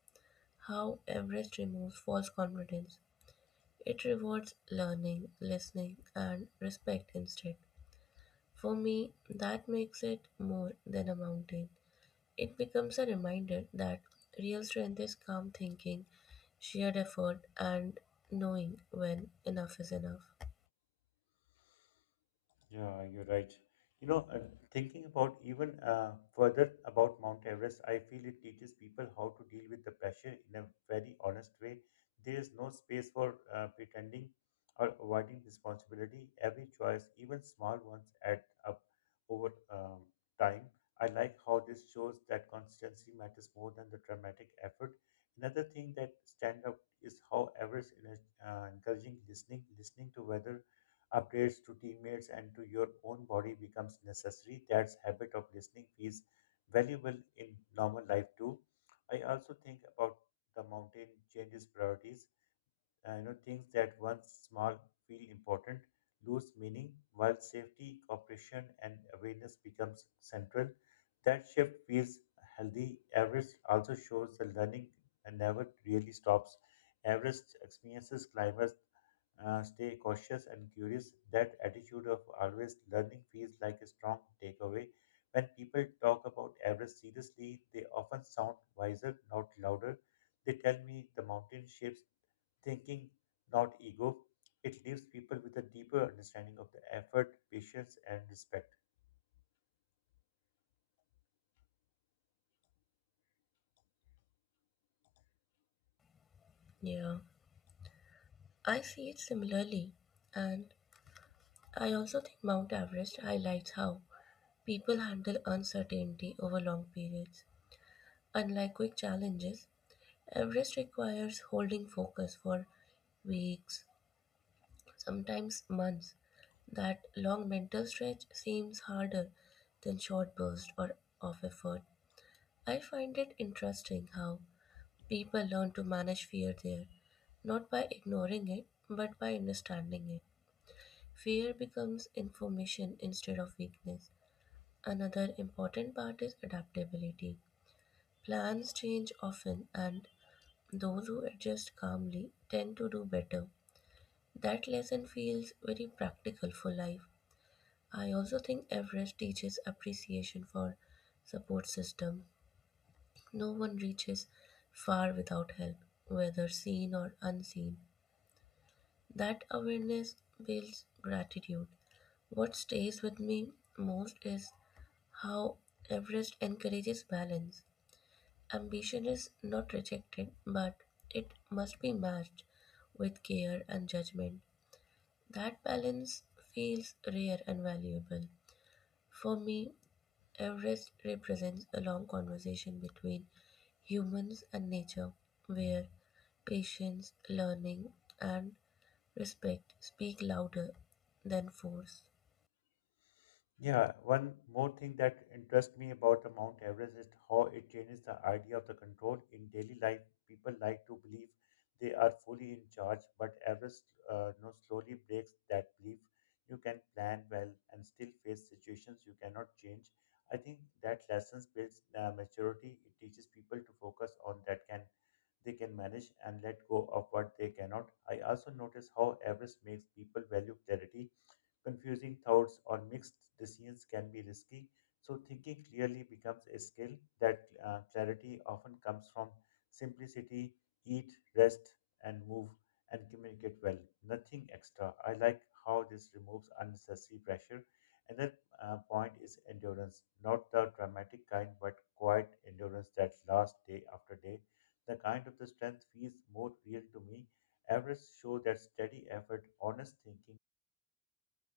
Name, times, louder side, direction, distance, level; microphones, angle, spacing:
voice 1, 0.6-3.0 3.8-7.6 8.6-11.7 12.4-14.0 14.4-18.0 18.3-20.3 106.8-107.3 108.1-108.2 108.6-109.9 110.3-110.7 111.1-111.3 111.7-114.3 114.7-117.4 117.9-119.6 120.3-122.7 123.2-123.8 125.0-126.1 126.4-129.3 129.8-131.8 132.2-132.3 132.7-134.8 135.1-137.0 137.4-140.2 140.7-144.1 144.8-147.4 148.2-150.4 150.7-153.5 154.3-157.1 157.9-160.8 161.3-162.3 163.3-167.8 169.1-170.1 170.4-171.7 172.3-174.5 175.1-175.6 175.9-177.6 178.5-180.7 181.1-182.3 182.6-184.4 185.3-186.2 186.5-188.4 189.1-189.8 190.4-193.3 193.9-195.1 195.5-195.9 196.5-198.5 199.2-200.8 201.2-202.0, left 7 dB, 40° left, 6.4 m, -40 dB
voice 2, 22.7-23.6 24.0-31.8 32.2-34.3 34.8-38.8 39.3-40.0 40.4-40.7 41.0-45.0 45.4-46.1 46.4-46.8 47.0-50.6 51.1-56.2 56.7-58.6 59.1-60.2 60.6-62.2 63.0-64.8 65.1-65.8 66.2-70.9 71.2-74.9 75.2-78.7 79.4-84.9 85.3-90.0 90.5-92.0 92.6-93.1 93.5-94.2 94.6-98.7 203.2-210.0 210.4-211.3 211.8-216.0 216.5-219.8 220.3-220.6 220.8-222.8 223.0-223.2 223.5-224.8 225.5-231.1 231.6-233.1 233.4-234.7 235.0-239.3 239.7-240.5 240.9-241.6 242.0-242.5 242.9-247.6 248.1-254.4 254.9-257.2 257.7-260.4, left 18 dB, 70° left, 1.1 m, -39 dB
figure-of-eight pair, 50°, 0 cm